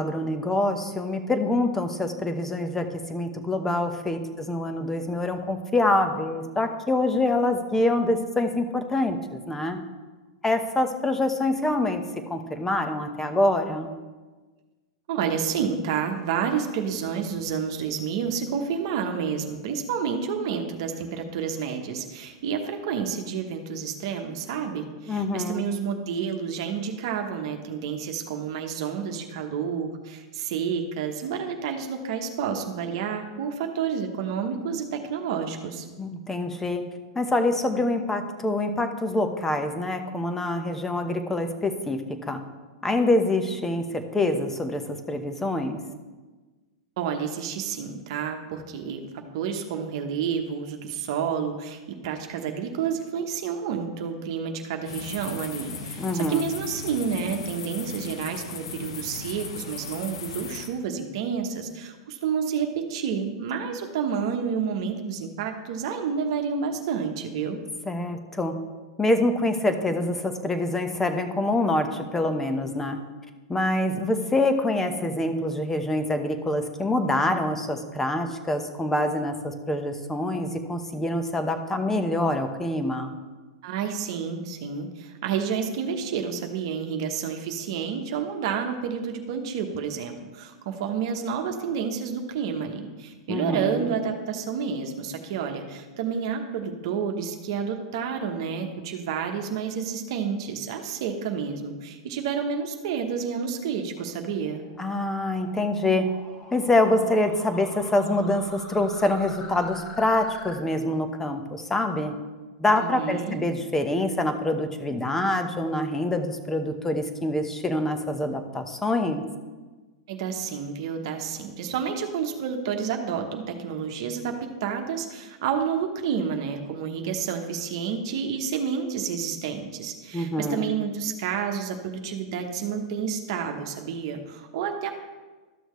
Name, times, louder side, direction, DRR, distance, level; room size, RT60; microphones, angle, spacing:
voice 1, 0.0-9.8 10.4-12.0 12.3-13.9 25.1-25.6 36.0-36.8 37.1-42.4 42.8-45.8 56.0-56.5 67.9-68.5 69.0-73.0 73.5-83.1 93.3-93.9 104.8-106.1 106.5-112.1 112.6-119.2 130.1-130.7, left 1 dB, 10° left, 7 dB, 0.9 m, -25 dB
voice 2, 15.1-35.9 47.0-49.1 49.3-67.6 83.6-104.6 112.8-113.4 120.1-134.9, right 7 dB, 65° right, 4 dB, 1.0 m, -30 dB
sound 1, 54.9-60.7, left 5 dB, 85° left, 0.9 m, -37 dB
sound 2, 102.6-110.6, left 2 dB, 30° left, 1.6 m, -46 dB
13.0 x 6.4 x 3.1 m, 1.3 s
hypercardioid pair, 110°, 3 cm